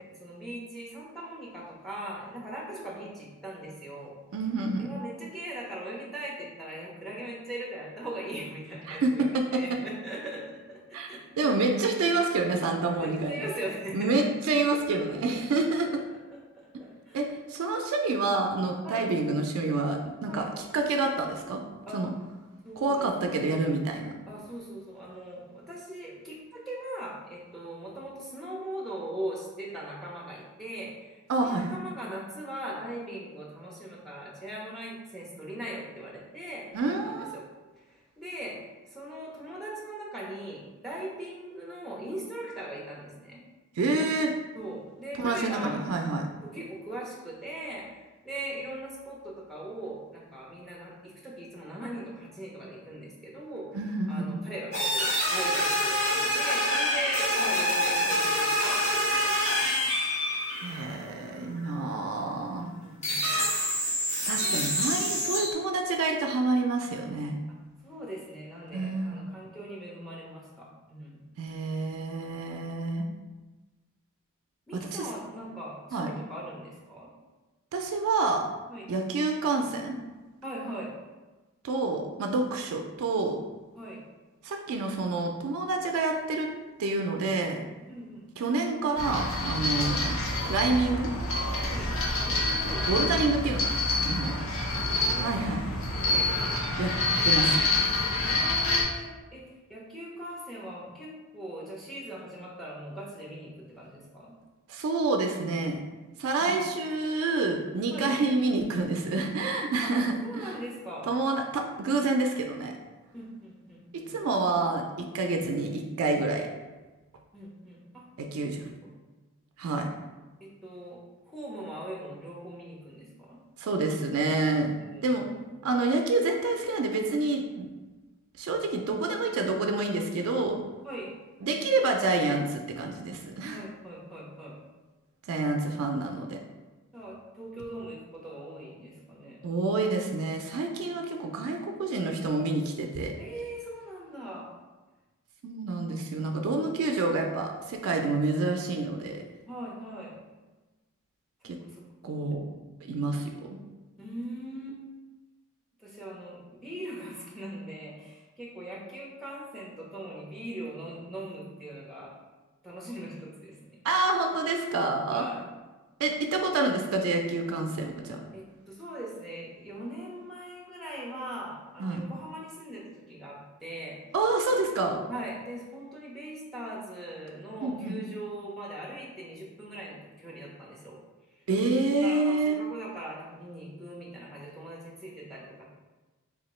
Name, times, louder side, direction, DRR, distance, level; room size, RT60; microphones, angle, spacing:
voice 1, 0.0-4.2 4.8-11.7 13.0-14.2 15.6-17.2 17.6-17.7 18.8-19.1 20.3-20.5 21.9-22.0 22.6-23.1 24.3-37.4 37.8-38.6 38.9-43.4 44.5-45.8 46.4-48.0 48.2-60.0 62.6-63.5 67.8-71.2 74.7-77.1 78.7-78.9 80.4-80.9 83.7-84.0 87.9-88.3 91.7-91.9 92.2-92.9 94.3-94.4 94.7-95.8 96.0-96.3 98.2-99.4 99.7-104.3 106.4-106.6 107.9-108.1 109.8-109.9 110.2-111.1 113.1-114.1 117.3-118.1 120.4-121.0 121.3-123.4 124.9-125.5 130.8-131.1 133.5-134.6 136.9-139.4 143.2-144.5 149.5-150.2 151.6-152.3 154.0-154.8 155.8-162.1 162.6-163.9 165.1-165.4 168.3-174.0 174.6-181.0 182.0-185.7, right 1 dB, ahead, -5 dB, 0.7 m, -40 dB
voice 2, 4.3-4.9 8.9-9.1 10.9-11.1 11.4-13.4 13.9-16.0 17.1-21.6 21.9-22.1 22.8-24.1 31.3-31.8 36.7-37.4 43.8-44.3 45.2-46.3 53.7-54.5 60.6-62.7 64.3-67.4 68.7-69.2 71.4-73.1 74.7-75.1 75.9-76.1 77.7-78.4 78.9-79.9 81.6-83.4 84.4-86.5 86.8-87.7 88.4-90.2 90.4-91.1 92.9-93.7 94.0-94.4 95.2-95.6 96.8-96.9 97.2-97.6 104.7-105.8 106.2-110.5 111.1-112.7 114.1-116.4 118.2-118.7 119.6-119.9 123.6-125.2 125.6-127.7 128.4-130.6 131.4-133.6 135.3-136.4 139.4-143.1 145.4-149.2 151.4-151.6 152.0-152.5 152.8-153.6 163.8-165.2 166.0-168.2 171.8-172.0 174.1-175.0 177.6-178.0 181.5-182.6, right 3 dB, 85° right, 3 dB, 0.4 m, -28 dB
sound 1, 54.7-61.0 63.0-65.5, equal, 30° left, 1.2 m, -27 dB
sound 2, 89.0-98.8, left 2 dB, 75° left, 0.6 m, -27 dB
3.7 x 2.8 x 3.0 m, 1.2 s
head